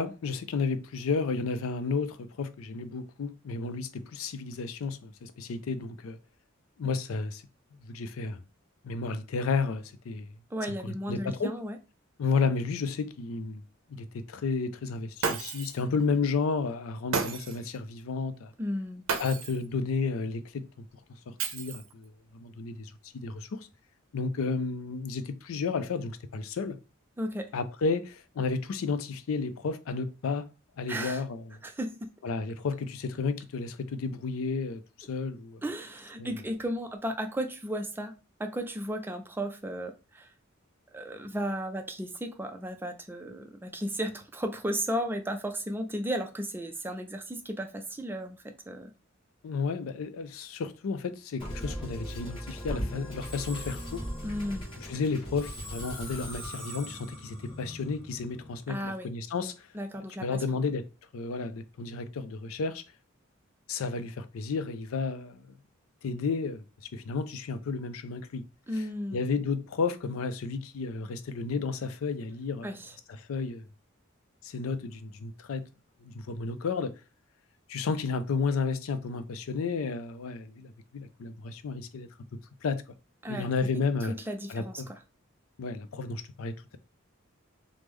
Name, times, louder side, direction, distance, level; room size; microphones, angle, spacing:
voice 1, 0.0-6.2 6.8-7.4 7.8-8.4 8.8-10.3 11.1-11.5 12.2-13.6 13.9-18.5 19.2-20.9 21.3-23.6 24.1-26.8 27.5-30.5 30.8-31.4 32.2-34.8 35.1-35.6 36.2-36.3 49.4-54.0 54.9-59.5 60.2-60.8 61.1-62.8 63.7-65.4 66.0-68.4 69.1-72.7 73.3-73.6 74.4-75.6 76.0-76.9 77.7-82.1 82.6-82.8 83.3-84.1 84.5-84.9 85.6-86.8, left 4 dB, 80° left, 0.4 m, -32 dB
voice 2, 10.5-11.8 18.6-19.0 27.2-27.5 30.9-31.2 31.6-32.1 35.6-38.1 38.4-40.3 40.9-48.9 54.2-54.7 58.7-59.1 59.7-60.4 68.7-69.2 72.6-73.0 83.2-83.5 84.0-85.0, equal, 10° right, 0.3 m, -34 dB
Shatter, 15.2-15.8 17.1-17.7 19.1-19.7 21.4-22.0, right 5 dB, 85° right, 0.6 m, -32 dB
Musical instrument, 51.4-58.7, equal, 25° left, 1.4 m, -39 dB
3.2 x 2.0 x 3.4 m
head